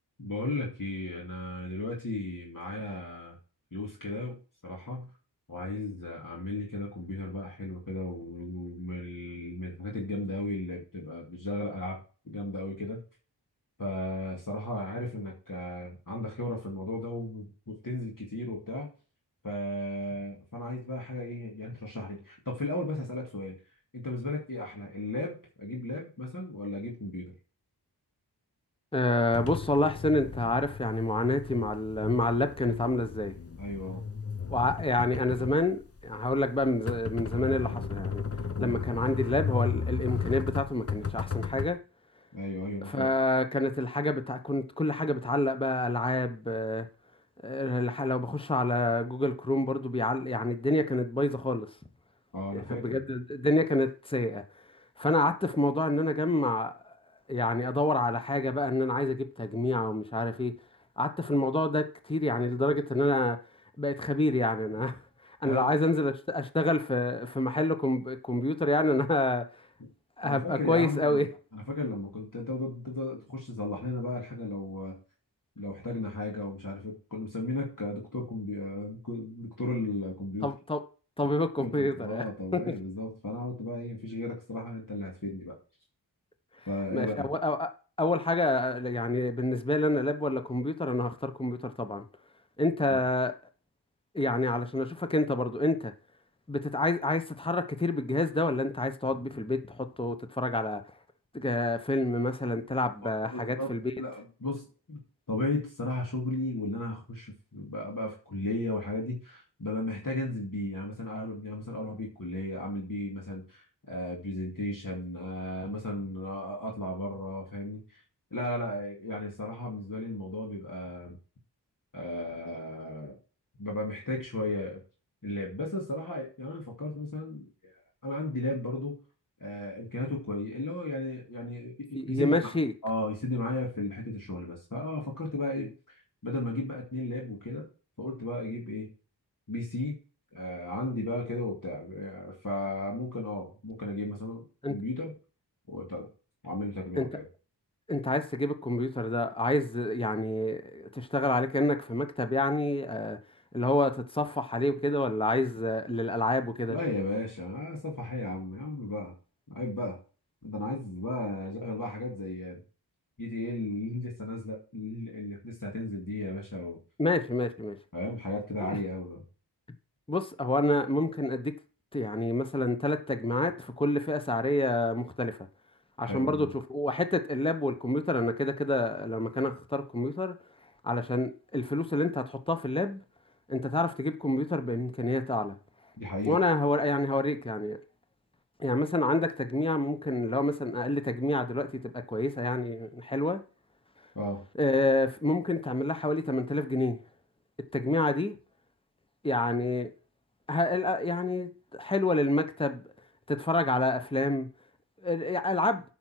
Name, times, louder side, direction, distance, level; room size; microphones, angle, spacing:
voice 1, 0.2-3.3 3.7-4.4 4.6-5.1 5.5-12.0 12.2-13.0 13.8-18.9 19.4-23.5 23.9-27.2 33.6-34.0 38.5-38.8 42.3-43.1 52.3-53.1 65.4-66.0 70.2-71.3 71.5-75.0 75.6-80.5 81.6-85.6 86.7-87.3 92.9-93.0 103.0-105.0 105.3-118.0 118.3-121.2 121.9-123.2 123.6-124.8 125.2-127.5 128.0-129.0 129.4-132.4 132.8-135.7 136.2-137.7 138.0-138.9 139.5-140.0 140.3-145.1 145.7-146.1 146.4-147.3 156.7-159.1 159.5-160.0 160.4-162.6 163.2-166.8 167.9-169.2 176.0-176.5 186.0-186.4 194.1-194.4, left 2 dB, 50° left, 2.6 m, -35 dB
voice 2, 28.9-33.4 34.5-38.2 38.6-41.8 42.8-46.9 47.4-51.7 52.5-54.4 55.0-56.9 57.3-60.5 61.0-63.4 63.8-65.0 65.2-69.4 70.2-71.3 80.4-80.8 81.2-82.2 82.5-82.7 86.9-87.7 88.0-92.0 92.6-93.3 94.1-95.9 96.5-100.8 101.3-103.9 131.9-132.7 135.6-135.7 144.6-144.7 147.0-147.1 147.9-153.2 153.5-156.8 167.0-167.8 168.7-168.8 170.1-171.5 171.9-175.4 176.0-180.3 180.8-183.0 183.5-185.5 186.3-187.8 188.6-193.4 194.6-197.0 197.7-198.3 199.2-199.9 200.5-202.8 203.3-204.5 205.0-205.8, left 2 dB, 15° left, 1.1 m, -28 dB
sound 1, 29.3-41.7, left 6 dB, 35° left, 0.9 m, -34 dB
9.5 x 5.8 x 6.1 m
wide cardioid pair, 45°, 42 cm